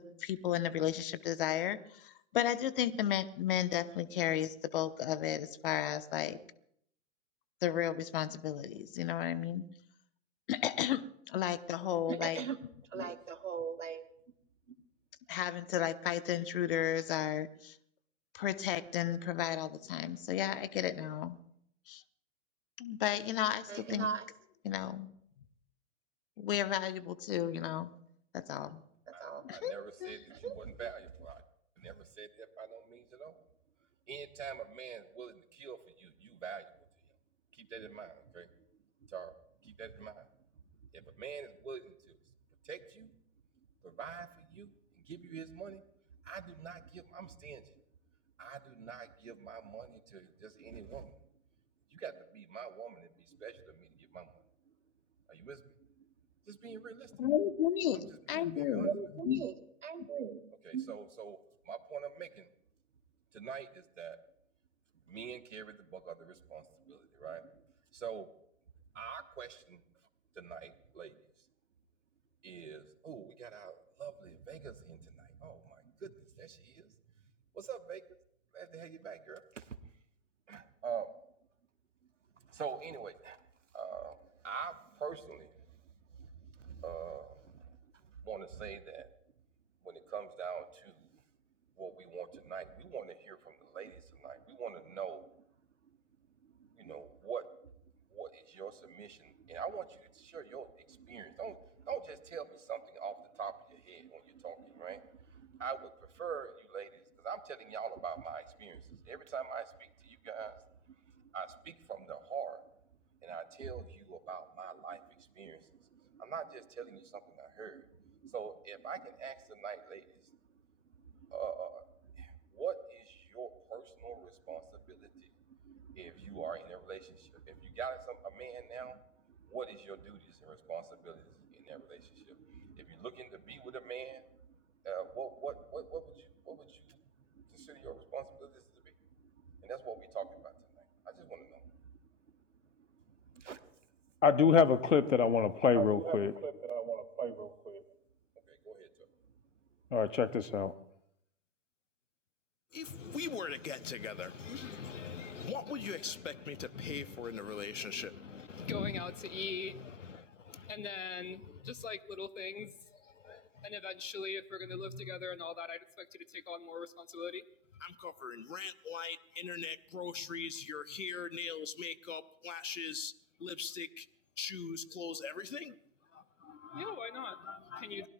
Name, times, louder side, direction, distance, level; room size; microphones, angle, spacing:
voice 1, 0.0-6.4 7.6-9.6 10.5-12.4 13.0-13.1 15.3-17.8 18.3-21.4 21.9-22.0 22.8-24.1 24.6-25.1 26.4-27.9 28.3-28.8 29.4-29.7 30.0-30.1 57.2-58.9 59.3-59.4 60.0-60.1, left 11 dB, 45° left, 1.0 m, -33 dB
voice 2, 12.1-12.6 12.9-14.1 14.7-14.8 23.7-24.3 29.1-31.4 31.8-33.4 34.1-36.6 37.5-38.5 39.0-39.4 39.6-40.3 40.9-42.2 42.6-43.1 43.8-44.7 45.0-45.8 46.2-47.6 48.4-51.1 51.9-54.4 55.3-55.6 56.0-56.1 56.5-57.1 57.9-59.5 59.8-61.4 61.6-62.5 63.3-64.2 65.1-67.6 67.9-68.3 68.9-69.8 70.4-71.2 72.4-76.9 77.5-78.0 78.5-79.8 80.5-81.1 82.5-83.4 83.7-84.2 84.4-85.6 86.2-87.8 88.2-89.1 89.8-91.2 91.8-95.3 96.4-97.5 98.1-101.6 101.8-110.6 111.1-112.6 113.2-120.3 121.2-121.8 122.2-129.0 129.3-134.2 134.8-137.0 137.3-138.9 139.2-141.7 142.8-142.9 143.3-143.6 145.7-147.8 148.5-148.9, right 7 dB, 75° right, 1.2 m, -44 dB
voice 3, 144.2-146.3 149.9-150.7 152.7-162.7 163.3-165.8 166.5-167.4 167.8-173.1 173.4-174.0 174.4-175.7 176.4-178.1, left 6 dB, 80° left, 0.9 m, -35 dB
29.5 x 20.5 x 2.3 m
figure-of-eight pair, 115°, 37 cm